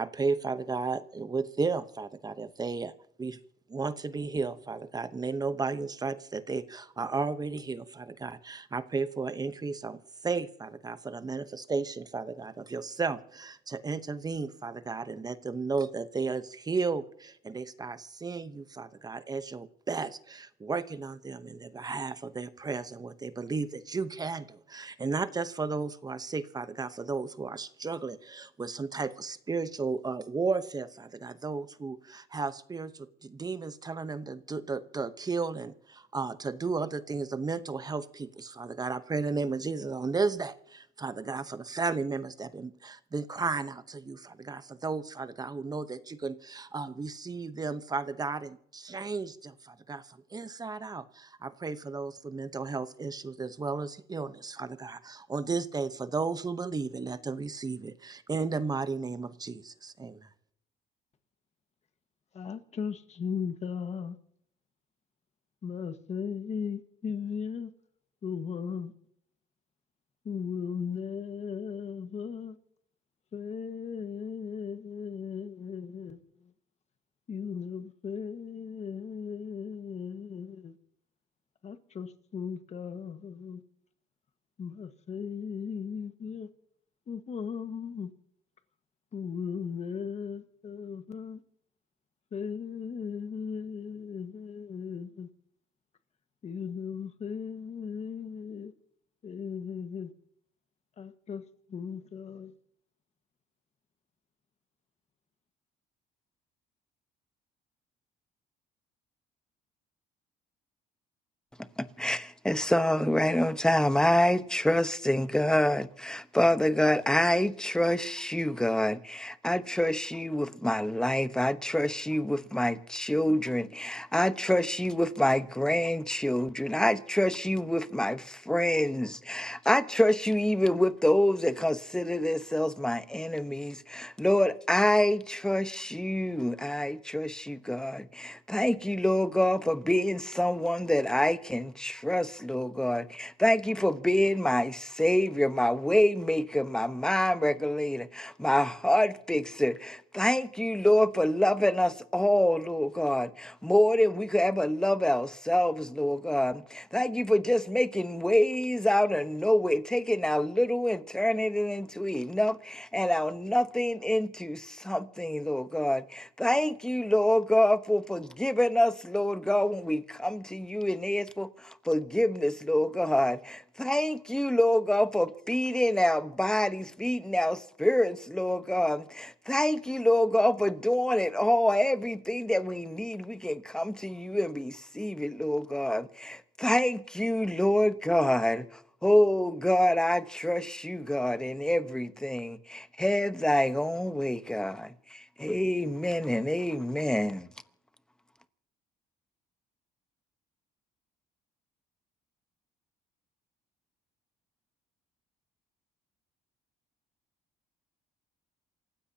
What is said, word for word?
I pray, Father God, with them, Father God, if they re- want to be healed, Father God, and they know by your stripes that they are already healed, Father God. I pray for an increase on faith, Father God, for the manifestation, Father God, of yourself to intervene, Father God, and let them know that they are healed and they start seeing you, Father God, as your best, working on them in the behalf of their prayers and what they believe that you can do. And not just for those who are sick, Father God, for those who are struggling with some type of spiritual uh, warfare, Father God, those who have spiritual demons telling them to, to, to, to kill and uh, to do other things, the mental health peoples, Father God. I pray in the name of Jesus on this day, Father God, for the family members that have been, been crying out to you, Father God, for those, Father God, who know that you can uh, receive them, Father God, and change them, Father God, from inside out. I pray for those with mental health issues as well as illness, Father God, on this day, for those who believe it, let them receive it. In the mighty name of Jesus, amen. I trust in God, my Savior, the one who will never fail. You never fail. I trust in God, my Savior, the one who will never fail. You never fail. I trust in God. That song right on time. I trust in God. Father God, I trust you, God. I trust you with my life. I trust you with my children. I trust you with my grandchildren. I trust you with my friends. I trust you even with those that consider themselves my enemies. Lord, I trust you. I trust you, God. Thank you, Lord God, for being someone that I can trust, Lord God. Thank you for being my Savior, my way maker, my mind regulator, my heart fixer. Thank you, Lord, for loving us all, Lord God, more than we could ever love ourselves, Lord God. Thank you for just making ways out of nowhere, taking our little and turning it into enough and our nothing into something, Lord God. Thank you, Lord God, for forgiving us, Lord God, when we come to you and ask for forgiveness, Lord God. Thank you, Lord God, for feeding our bodies, feeding our spirits, Lord God. Thank you, Lord God, for doing it all. Everything that we need, we can come to you and receive it, Lord God. Thank you, Lord God. Oh, God, I trust you, God, in everything. Have thy own way, God. Amen and amen.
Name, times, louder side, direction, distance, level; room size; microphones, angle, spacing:
voice 1, 0.0-2.9 3.2-3.4 3.7-60.3, right 4 dB, 25° right, 0.9 m, -34 dB
voice 2, 62.3-64.2 65.6-67.7 68.2-68.9 70.2-72.6 73.3-76.5 77.3-80.8 81.6-83.6 84.6-86.5 87.1-88.1 89.1-91.4 92.3-95.3 96.4-98.7 99.2-100.1 101.0-101.4 101.7-102.5, left 6 dB, 40° left, 1.6 m, -37 dB
voice 3, 111.8-188.7 189.0-197.5, left 1 dB, 5° left, 1.0 m, -26 dB
28.0 x 16.0 x 2.9 m
cardioid pair, 110°, 17 cm